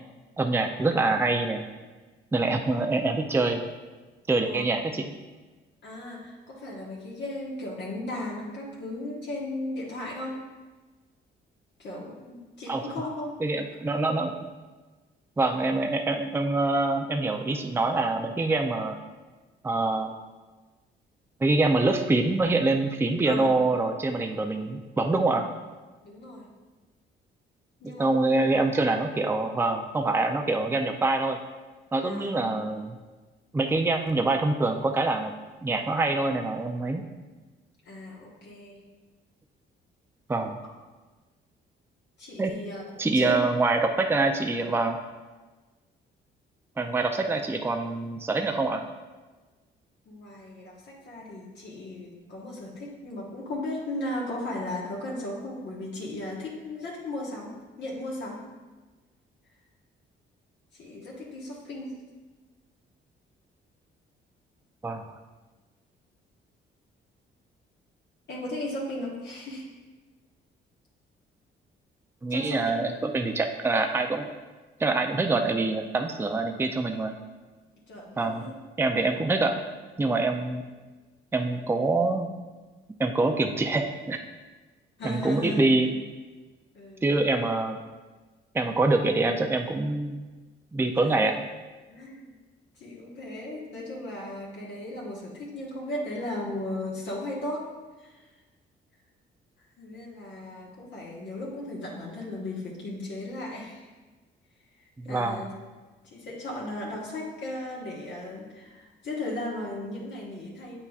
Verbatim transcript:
âm nhạc rất là hay này, nên là em em, em thích chơi chơi để nghe nhạc các chị. À, có phải là mấy cái game kiểu đánh đàn các thứ trên điện thoại không? Kiểu chị Không, cũng không không. cái game nó nó nó vâng, em em em em, ờ, em hiểu ý chị nói là mấy cái game mà ờ, mấy cái game mà lướt phím nó hiện lên phím À, piano rồi trên màn hình rồi mình bấm đúng không ạ? đúng rồi. Nhưng mà Không, game game chơi là nó kiểu vâng, không phải nó kiểu game nhập vai thôi, nó giống như à, là mấy cái game nhập vai thông thường, có cái là nhạc nó hay thôi nên là em ấy. à ok. Vâng. Chị Thế thì à, cũng chị chơi. ờ, ngoài đọc sách ra chị và ngoài đọc sách ra chị còn sở thích nào không ạ? Ngoài đọc sách ra thì chị có một sở thích nhưng mà cũng không biết à, có phải là thói quen xấu không, bởi vì chị à, thích rất thích mua sắm, nghiện mua sắm. Chị rất thích đi shopping. Vâng. Em có thích đi shopping không? Em Trong nghĩ shopping, là của mình thì chắc là ai cũng chắc là ai cũng thích rồi, tại vì tắm sửa này kia cho mình mà. chuẩn À, luôn. em thì em cũng thích ạ, nhưng mà em em cố em cố kiềm chế. Em cũng ít đi, Ừ. chứ em mà em mà có được vậy thì em chắc em cũng đi tối ngày ạ. Chị cũng thế, nói chung là cái đấy là một sở thích nhưng không biết đấy là một xấu hay tốt, nên là cũng phải nhiều lúc cũng phải dặn bản thân là mình phải kiềm chế lại. À, Vâng. chị sẽ chọn à, đọc sách à, để à, giết thời gian vào những ngày nghỉ thay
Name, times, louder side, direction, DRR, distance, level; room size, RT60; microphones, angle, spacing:
voice 1, 0.4-1.7 2.3-3.6 4.3-5.1 12.7-12.9 13.4-14.3 15.4-19.0 19.6-20.1 21.4-25.5 28.0-31.4 31.9-33.0 33.5-35.3 35.6-37.0 40.3-40.5 42.4-42.5 43.0-45.0 46.8-48.8 64.8-65.0 72.2-74.3 74.8-77.2 78.2-79.6 80.0-80.6 81.3-82.3 83.0-84.2 85.0-85.9 87.0-87.8 88.5-90.2 90.7-91.4 105.0-105.4, right 2 dB, 10° right, 5 dB, 0.5 m, -25 dB
voice 2, 4.4-4.8 5.8-10.4 11.8-13.3 23.2-23.6 26.0-26.5 27.8-28.3 32.0-32.3 37.8-38.8 42.2-42.8 43.1-43.4 50.0-58.4 60.7-61.9 68.3-69.7 72.3-72.7 77.9-78.5 85.0-85.6 86.7-87.1 91.0-91.2 91.9-92.4 92.7-97.7 98.0-98.2 99.8-103.9 104.8-105.5 106.0-110.8, left 1 dB, 60° left, -4 dB, 1.4 m, -36 dB
7.9 x 5.8 x 2.4 m, 1.3 s
cardioid pair, 90°, 20 cm